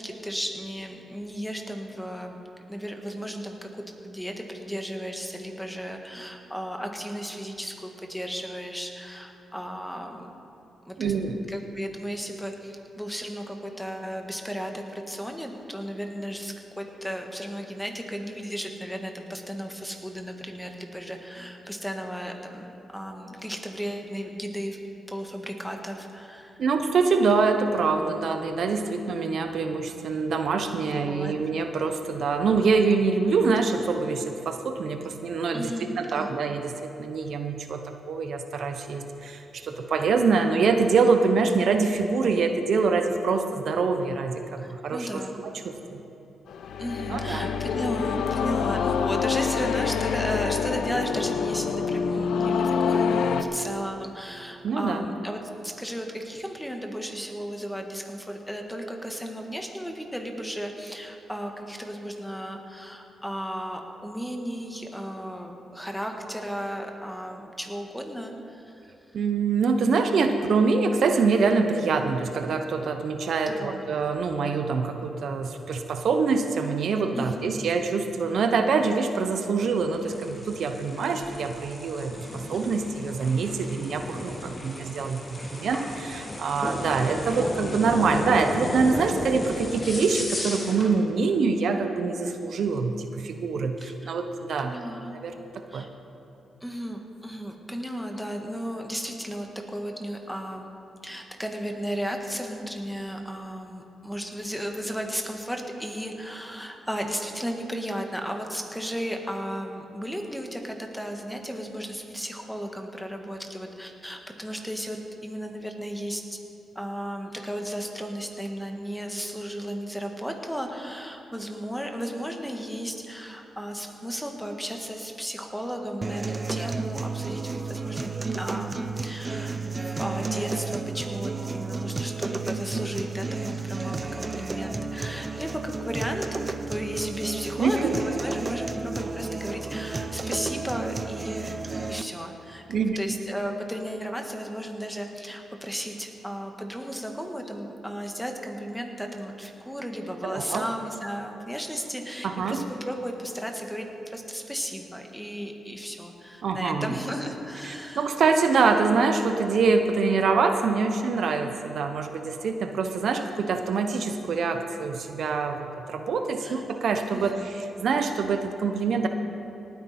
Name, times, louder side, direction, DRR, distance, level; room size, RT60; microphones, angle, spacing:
voice 1, 0.0-2.4 2.7-10.3 10.8-11.1 11.5-24.8 25.1-26.6 30.8-31.3 35.5-36.3 44.6-45.4 46.8-68.9 73.5-73.9 77.1-77.4 93.8-94.1 94.6-95.2 95.7-95.9 96.6-100.7 101.0-116.4 116.7-136.3 136.6-158.1 166.4-166.6 167.1-167.5, equal, 5° left, 3 dB, 1.6 m, -34 dB
voice 2, 11.0-11.4 26.6-35.7 36.0-45.2 45.6-46.0 47.1-47.5 54.6-55.1 69.1-94.7 95.1-95.3 95.7-95.9 137.6-137.9 142.7-143.2 150.2-150.6 152.2-152.7 156.4-156.9 157.7-169.1, right 4 dB, 70° right, 6 dB, 0.8 m, -25 dB
sound 1, 46.5-53.4, left 6 dB, 80° left, 0.6 m, -26 dB
sound 2, 79.9-90.9, left 1 dB, 30° left, 2.6 m, -34 dB
sound 3, 126.0-142.0, right 3 dB, 30° right, 0.6 m, -32 dB
18.5 x 9.3 x 4.3 m, 2.9 s
cardioid pair, 75°, 0 cm